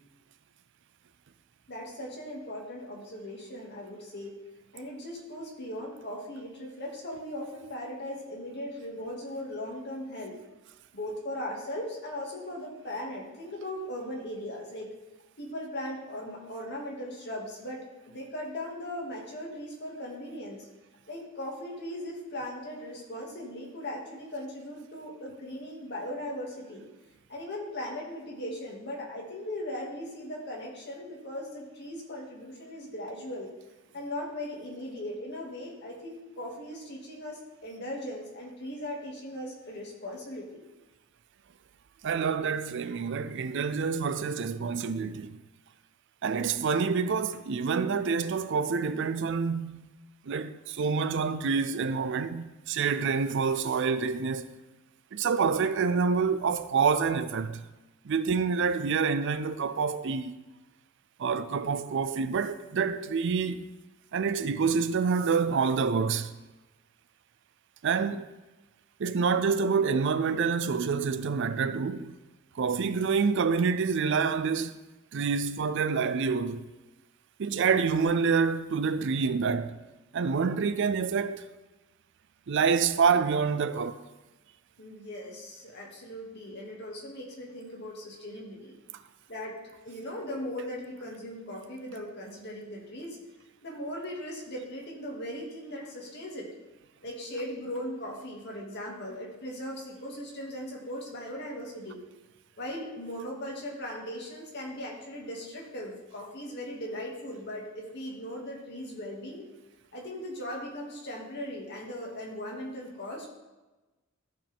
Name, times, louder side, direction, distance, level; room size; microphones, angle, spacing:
voice 1, 1.7-4.4 4.7-10.4 10.9-14.9 15.4-20.7 21.1-26.8 27.3-33.5 33.9-40.6 84.8-88.7 89.3-93.2 93.6-96.5 97.0-102.0 102.6-109.4 109.9-113.3, left 1 dB, 55° left, 2.1 m, -38 dB
voice 2, 42.0-45.4 46.2-49.9 50.3-54.6 55.1-57.6 58.0-60.4 61.2-63.6 64.1-66.3 67.8-68.3 69.0-72.2 72.6-74.8 75.1-76.7 77.4-79.8 80.1-81.4 82.5-84.0, right 5 dB, 60° right, 0.4 m, -27 dB
14.0 x 5.1 x 3.5 m
head